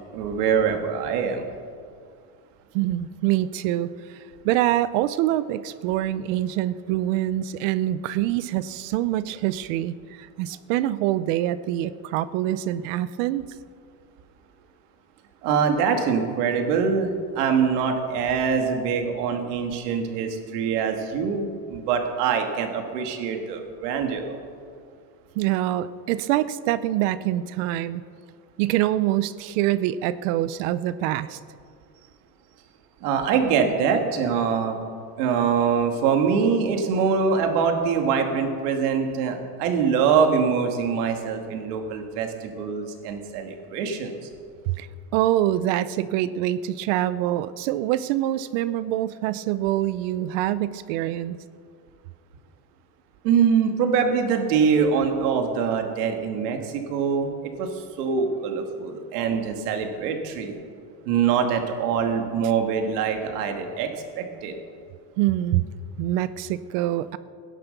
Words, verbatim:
wherever I am. Me too. But I also love exploring ancient ruins, and Greece has so much history. I spent a whole day at the Acropolis in Athens. Uh, that's incredible. I'm not as big on ancient history as you, but I can appreciate the grandeur. You know, it's like stepping back in time. You can almost hear the echoes of the past. Uh, I get that. Uh, uh, for me, it's more about the vibrant present. Uh, I love immersing myself in local festivals and celebrations. Oh, that's a great way to travel. So, what's the most memorable festival you have experienced? Mm, probably the Day on of the Dead in Mexico. It was so colorful and celebratory, not at all morbid like I'd expected. Hmm, Mexico.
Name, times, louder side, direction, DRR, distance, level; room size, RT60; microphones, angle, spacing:
voice 1, 0.1-1.4 15.4-24.4 33.0-34.8 35.2-44.3 53.2-57.3 57.6-60.6 61.1-63.9 64.2-64.5, right 6 dB, 70° right, 4 dB, 2.3 m, -24 dB
voice 2, 2.7-13.4 25.4-28.0 28.6-31.4 44.7-44.9 45.1-51.4 65.2-65.7 66.0-67.2, right 13 dB, 55° right, 16 dB, 0.6 m, -25 dB
17.0 x 10.5 x 6.8 m, 2.2 s
cardioid pair, 165°, 47 cm